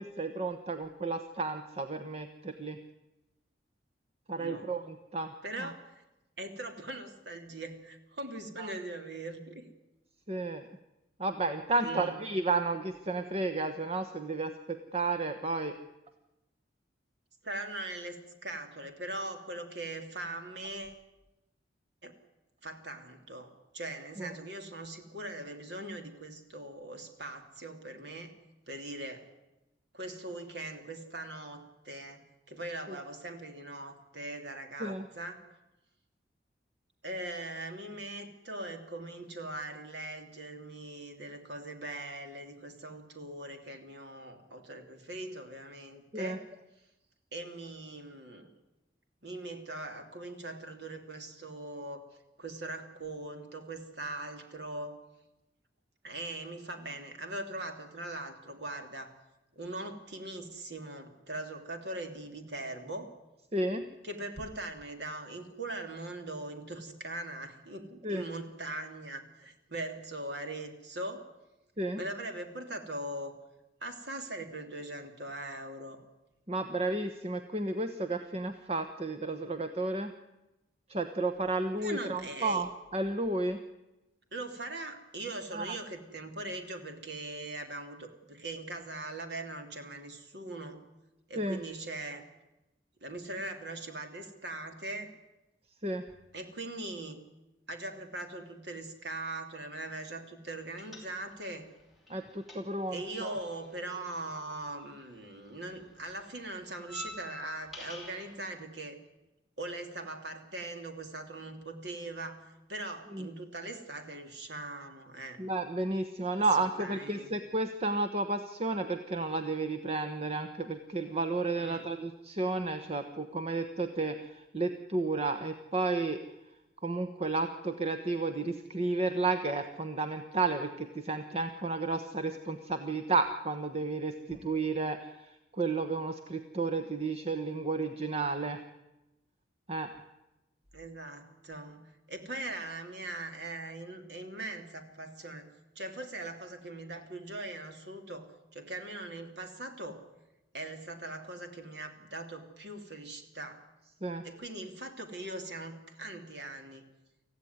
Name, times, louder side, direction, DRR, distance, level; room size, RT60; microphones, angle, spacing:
voice 1, 0.0-2.8 4.3-5.3 5.6-5.7 8.6-8.7 10.3-10.7 11.2-15.8 24.2-24.3 34.8-35.1 46.1-46.4 63.5-63.8 68.0-68.2 71.8-72.0 76.5-80.1 80.9-83.6 85.5-85.7 91.4-91.6 95.8-96.0 102.1-103.3 113.1-113.3 115.4-126.2 126.8-138.6 139.7-139.9 154.0-154.2, right 3 dB, 35° right, 8 dB, 1.1 m, -32 dB
voice 2, 4.4-4.7 5.4-6.0 6.4-9.6 11.8-12.1 17.4-21.0 22.0-22.1 22.6-28.3 28.7-29.3 29.9-35.4 37.0-46.5 47.3-48.5 49.2-52.1 52.4-55.0 56.0-59.1 59.5-63.1 64.0-71.2 72.0-73.3 73.8-76.0 81.8-82.6 84.3-90.8 91.3-92.3 93.0-95.1 96.3-97.2 97.7-101.7 102.9-109.0 109.6-115.4 116.5-117.3 121.6-121.8 140.7-141.8 142.1-145.5 145.7-150.0 150.5-153.6 154.2-156.8, right 2 dB, 70° right, 6 dB, 3.1 m, -41 dB
sound 1, 100.8-101.5 101.8-105.2 105.4-108.3, left 1 dB, ahead, 4.9 m, -48 dB
25.0 x 15.5 x 9.6 m, 0.97 s
head